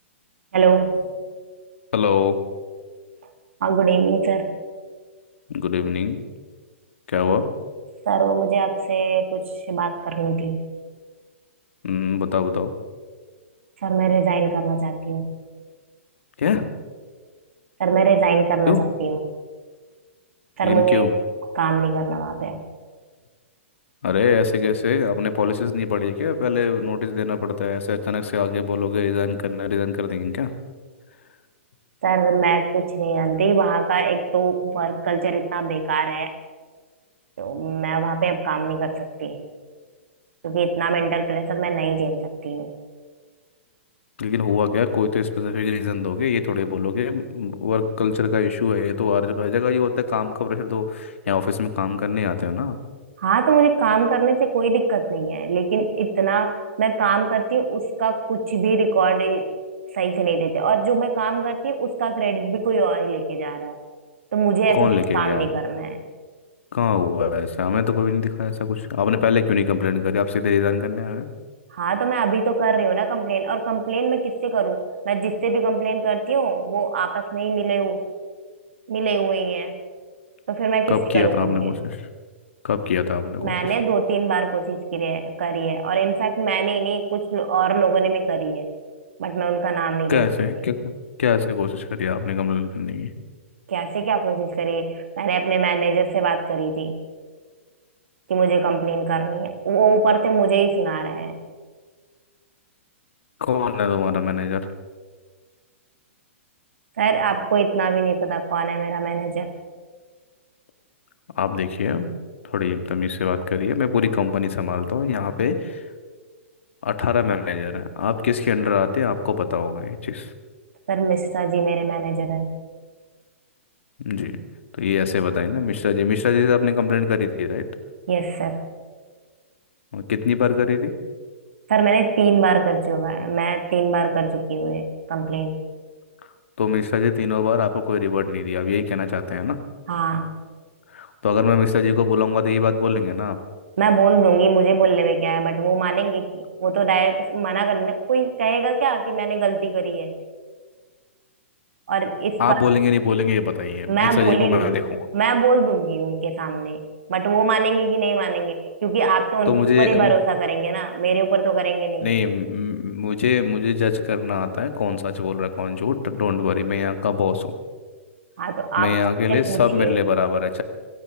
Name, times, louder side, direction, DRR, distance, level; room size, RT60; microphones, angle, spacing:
voice 1, 0.5-1.2 3.6-4.5 8.1-10.6 13.8-15.3 17.8-19.2 20.6-21.1 21.5-22.6 32.0-36.3 37.4-39.4 40.4-42.7 53.2-59.6 59.9-63.8 64.3-66.0 71.7-78.0 78.9-79.8 80.5-81.8 83.4-88.7 89.2-90.2 90.6-90.7 93.7-97.0 98.3-101.4 107.0-109.5 120.9-122.5 128.1-128.6 131.7-135.6 139.9-140.3 143.8-150.1 151.9-152.6 153.9-154.8 155.1-156.8 157.1-162.1 168.4-169.0 169.3-170.0, right 5 dB, 65° right, 7 dB, 1.8 m, -22 dB
voice 2, 1.9-2.4 5.5-6.2 7.1-7.5 11.8-12.7 16.4-16.6 18.6-18.8 20.6-21.1 24.0-30.5 44.2-52.8 64.7-65.5 66.7-71.3 80.9-82.0 82.6-83.7 90.1-90.9 91.2-93.1 103.5-104.7 111.4-112.1 112.4-115.8 116.8-120.3 124.0-124.4 124.8-127.6 129.9-130.9 136.6-139.6 140.9-143.4 152.4-155.0 159.5-160.1 162.0-167.5 168.8-170.6, left 6 dB, 70° left, 9 dB, 1.7 m, -22 dB
25.5 x 15.5 x 3.6 m, 1.5 s
hypercardioid pair, 115°, 7 cm